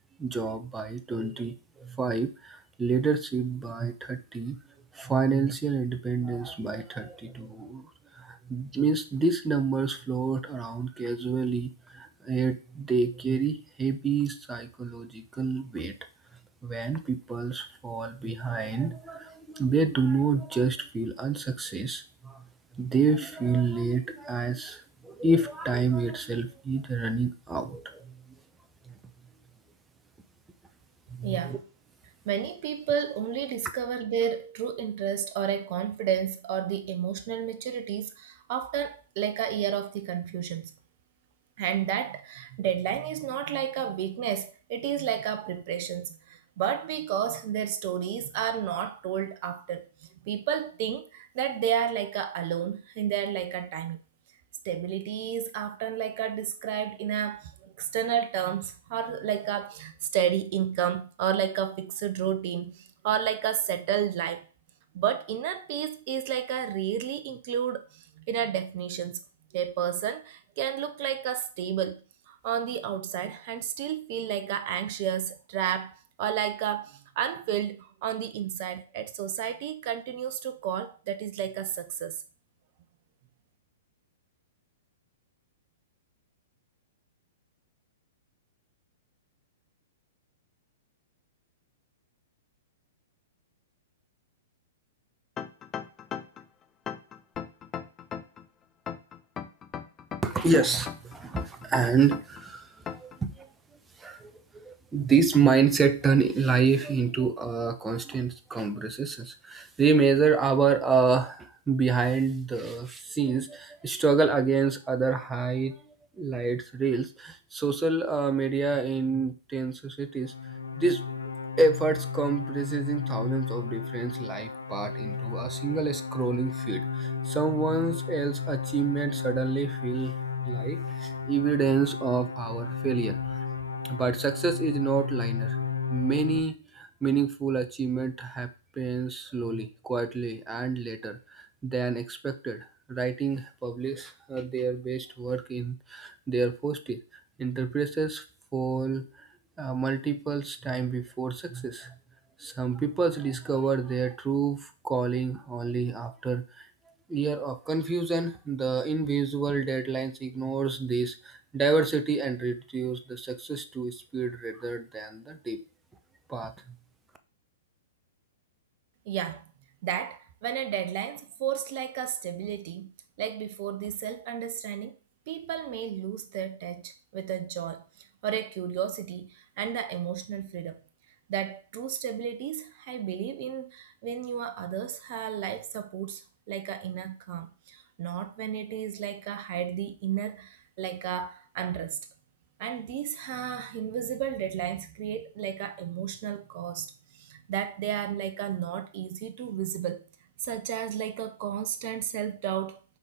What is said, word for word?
job by twenty-five, leadership by thirty, financial independence by thirty-two. Means these numbers float around casually, yet they carry heavy psychological weight. When people fall behind, they do not just feel unsuccess, they feel late as if time itself is running out. Yeah. Many people only discover their true interest or a confidence or the emotional maturities after like a year of the confusions. And that deadline is not like a weakness, it is like a preparations. But because their stories are not told after, people think that they are like a alone in their like a timing. Stability is often like a described in a external terms or like a steady income or like a fixed routine or like a settled life. But inner peace is like a rarely include in our definitions. A person can look like a stable on the outside and still feel like a anxious, trapped, or like a unfilled on the inside. And society continues to call that is like a success. Yes, and this mindset turn life into a constant conversations. We measure our uh, behind the scenes struggle against other highlights reels, social uh, media intensities. These efforts compressing thousands of different life paths into a single scrolling feed. Someone else's achievement suddenly feel like evidence of our failure. But success is not linear. Many meaningful achievement happen slowly, quietly, and later than expected. Writing publish uh, their best work in their posting. Interpreters fall uh, multiple times before success. Some people discover their true calling only after year of confusion. The invisible deadlines ignores this diversity and reduce the success to speed rather than the deep path. Yeah, that when a deadline forced like a stability, like before the self understanding, people may lose their touch with a joy or a curiosity and the emotional freedom. That true stabilities I believe in when your others have life supports like a inner calm, not when it is like a hide the inner like a unrest. And these uh, invisible deadlines create like a emotional cost that they are like a not easy to visible, such as like a constant self-doubt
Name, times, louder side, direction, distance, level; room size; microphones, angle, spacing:
voice 1, 0.2-4.6 4.9-15.9 16.6-22.4 22.8-28.1 28.9-29.0 31.1-31.6 100.2-103.5 104.0-115.8 116.2-120.3 120.7-121.0 121.6-130.1 130.4-133.4 133.9-135.6 135.9-138.5 138.8-147.0 147.4-148.2 148.5-149.3 149.6-151.9 152.4-156.7 157.1-165.6 166.3-166.5, right 5 dB, 10° right, 0.8 m, -28 dB
voice 2, 31.2-31.6 32.2-40.7 41.6-49.9 50.2-54.0 54.6-64.4 64.9-69.2 69.5-72.0 72.3-82.2 169.1-169.4 169.8-172.9 173.2-174.9 175.3-177.8 178.2-180.8 181.3-186.2 186.5-192.0 192.6-196.9 197.2-200.0 200.4-202.8, right 10 dB, 45° right, 0.8 m, -31 dB
Summertime Stab, 95.4-96.4 96.9-98.4 98.9-100.4 100.9-102.4 102.9-103.2, left 8 dB, 20° left, 0.7 m, -37 dB
sound 1, 120.1-136.4, left 6 dB, 80° left, 0.7 m, -33 dB
5.4 x 4.0 x 4.8 m
figure-of-eight pair, 110°, 0 cm